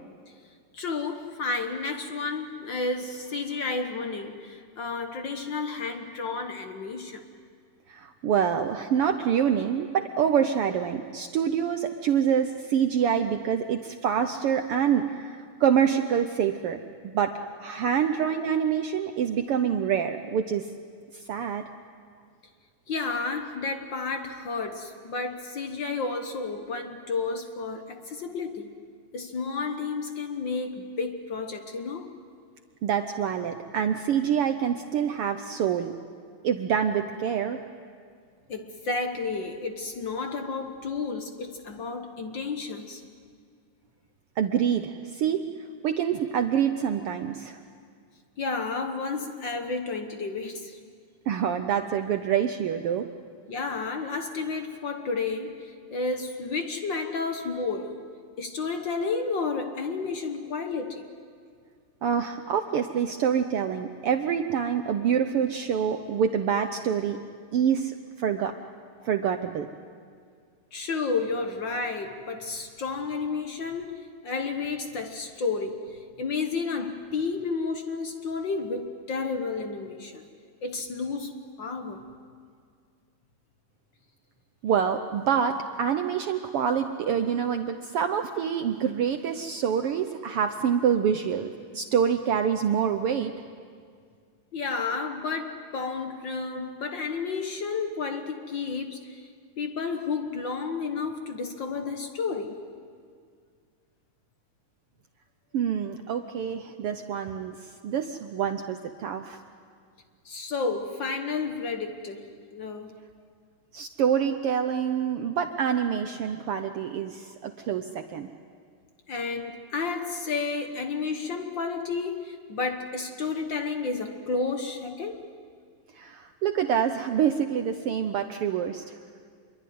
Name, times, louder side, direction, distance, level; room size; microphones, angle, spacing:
voice 1, 0.7-7.2 17.8-17.9 22.9-28.7 29.1-32.2 38.5-43.0 48.4-50.8 53.5-58.1 58.4-61.1 69.0-69.1 70.7-80.3 80.6-82.1 94.5-99.3 99.6-102.6 110.2-113.0 119.1-125.3, left 4 dB, 55° left, 1.3 m, -31 dB
voice 2, 7.9-20.7 21.1-21.6 32.8-35.9 36.4-37.6 44.4-45.5 45.8-47.6 51.3-53.1 62.0-67.2 67.5-68.5 69.0-69.7 84.6-93.3 105.5-107.6 107.8-109.4 113.7-118.3 126.0-129.0, right 8 dB, 90° right, 1.2 m, -26 dB
27.0 x 23.0 x 9.5 m
omnidirectional pair, 3.7 m